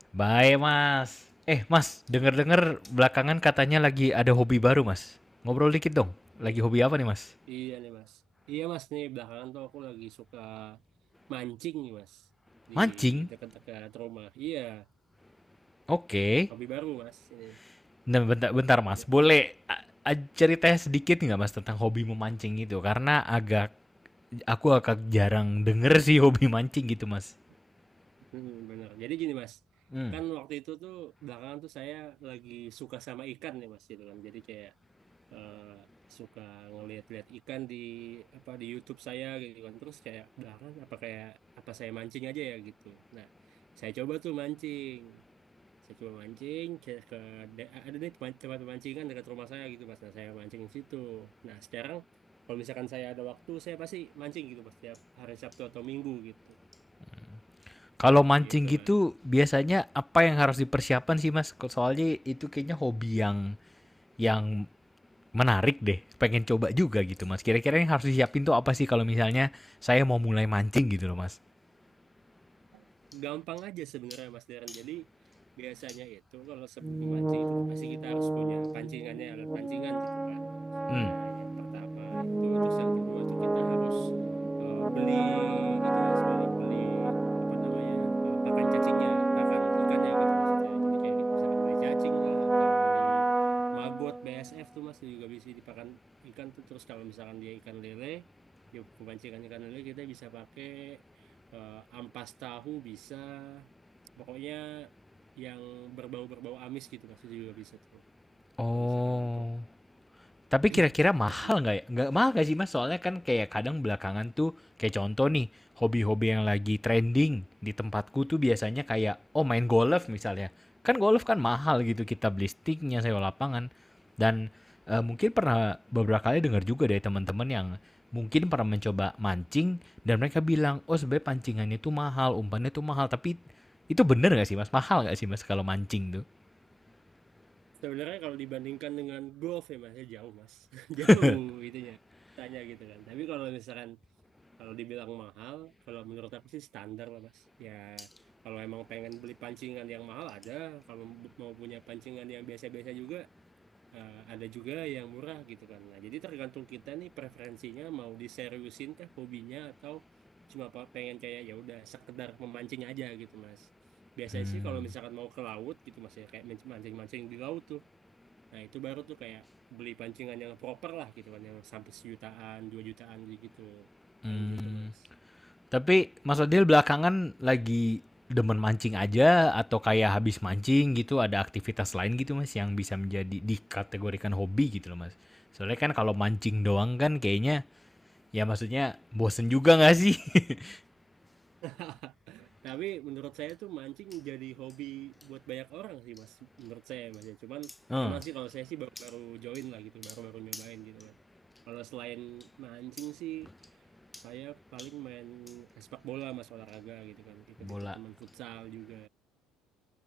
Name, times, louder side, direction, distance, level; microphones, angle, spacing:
voice 1, 0.1-1.2 1.5-5.1 5.4-6.1 6.4-7.3 12.8-13.3 15.9-16.5 18.1-23.7 24.3-27.3 29.9-30.1 58.0-63.6 64.2-64.7 65.3-69.5 69.8-71.3 80.9-81.1 108.6-109.6 110.5-115.5 115.8-120.5 120.8-123.7 124.2-124.5 124.9-127.8 128.1-133.4 133.9-136.2 141.1-141.4 164.3-164.6 174.2-174.9 175.7-178.0 178.3-185.1 185.6-187.6 188.3-190.8 197.9-198.2 200.5-200.6 207.6-208.0, left 1 dB, 10° left, 1.0 m, -26 dB
voice 2, 7.5-8.2 8.5-10.8 11.3-12.3 12.7-14.9 16.5-17.6 19.0-19.1 28.3-29.6 30.1-34.7 35.3-41.4 41.7-45.2 46.0-52.1 52.5-56.6 58.4-58.9 72.7-72.9 73.1-75.1 75.6-80.5 81.0-84.1 84.6-87.1 87.5-98.3 98.7-103.7 104.2-104.9 105.4-108.0 108.7-109.5 110.7-110.9 111.3-111.5 137.8-142.0 142.4-144.0 144.6-148.1 148.4-153.3 153.9-160.0 160.5-163.7 164.2-167.8 168.5-169.4 169.7-173.9 174.3-175.1 191.6-197.7 198.0-201.2 201.7-203.5 204.1-209.1, right 16 dB, 65° right, 5.9 m, -42 dB
sound 1, 76.8-94.5, right 2 dB, 15° right, 0.9 m, -29 dB
hypercardioid pair, 70°, 0 cm